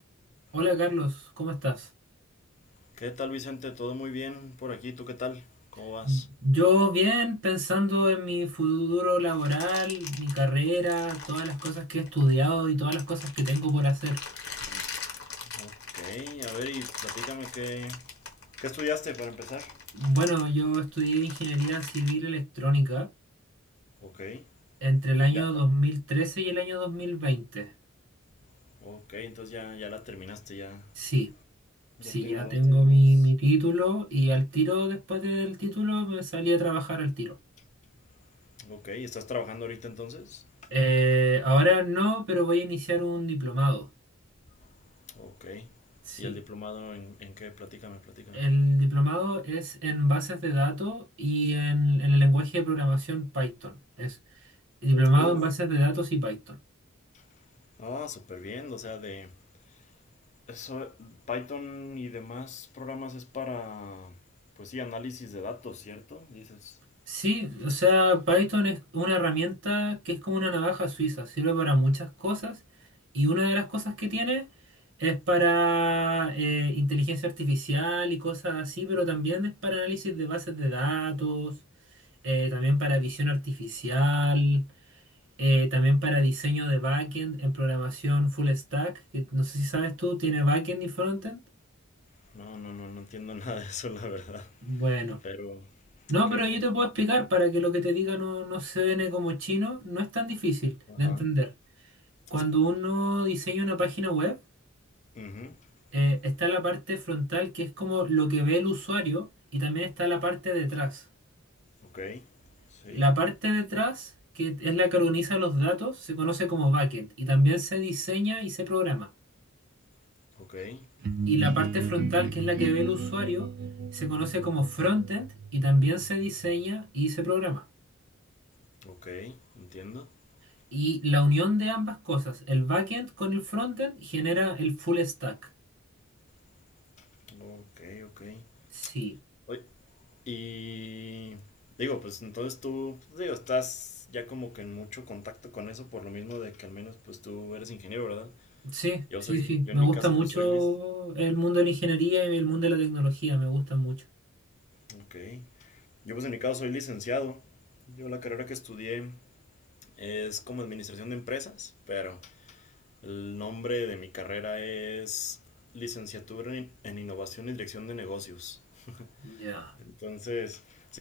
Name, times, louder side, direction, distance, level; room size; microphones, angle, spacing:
voice 1, 0.5-1.9 6.0-14.2 19.9-23.1 24.8-27.7 31.0-31.3 32.0-37.3 40.7-43.9 46.1-46.4 48.3-54.2 54.8-56.6 67.1-72.6 73.1-74.5 75.0-81.5 82.2-84.7 85.4-91.4 94.6-95.2 96.1-101.5 102.3-104.4 105.9-111.0 112.9-114.1 114.3-119.1 121.3-123.5 123.9-125.3 125.5-127.6 130.7-135.4 138.7-139.2 148.7-154.0 169.2-169.7, equal, 65° right, 1.0 m, -26 dB
voice 2, 2.9-6.3 15.4-18.0 18.6-19.8 24.0-24.5 25.3-25.5 28.8-30.9 32.0-33.0 38.6-40.7 44.6-44.7 45.1-45.7 46.2-48.4 55.1-55.4 57.8-59.3 60.5-64.2 64.6-66.8 92.3-94.8 95.2-95.7 96.1-96.6 100.9-101.2 102.3-102.4 105.1-105.6 111.8-112.3 112.7-113.0 120.4-120.8 128.8-130.1 137.0-138.5 138.8-138.9 139.5-139.7 140.3-141.4 141.8-148.4 149.1-150.6 154.9-157.4 157.9-159.2 160.0-162.7 163.0-165.4 165.7-171.0, left 4 dB, 35° left, 0.4 m, -38 dB
sound 1, 9.3-12.5 12.9-22.1, left 5 dB, 55° left, 0.8 m, -41 dB
sound 2, 121.0-126.7, right 6 dB, 45° right, 0.3 m, -35 dB
2.5 x 2.0 x 2.6 m
head